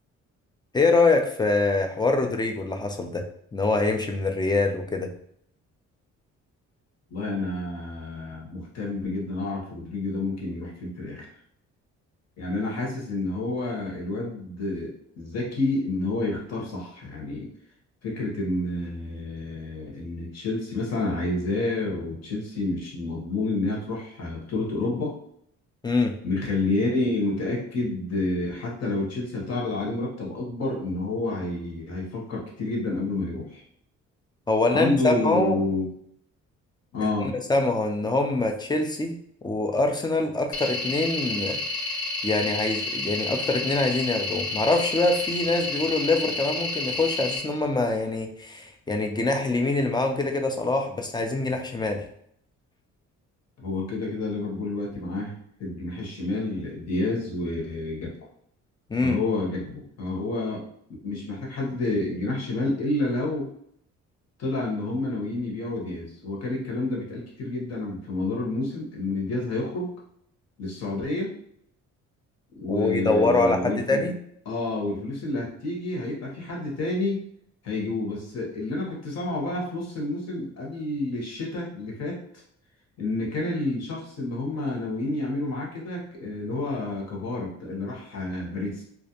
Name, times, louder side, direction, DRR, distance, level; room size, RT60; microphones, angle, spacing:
voice 1, 0.7-5.1 25.8-26.1 34.5-35.6 37.0-39.2 39.4-41.6 42.2-52.0 58.9-59.2 72.7-74.2, left 2 dB, 15° left, 4 dB, 0.3 m, -24 dB
voice 2, 7.1-11.3 12.4-17.5 18.0-25.1 26.2-33.6 34.7-35.9 36.9-37.3 53.6-58.1 59.0-60.6 61.0-63.5 64.4-69.9 70.6-71.3 72.5-74.1 74.4-77.2 77.6-82.2 83.0-88.8, left 2 dB, 60° left, -2 dB, 1.1 m, -29 dB
sound 1, 40.5-47.4, left 2 dB, 75° left, 0.6 m, -30 dB
2.4 x 2.1 x 2.8 m, 0.70 s
cardioid pair, 90°, 30 cm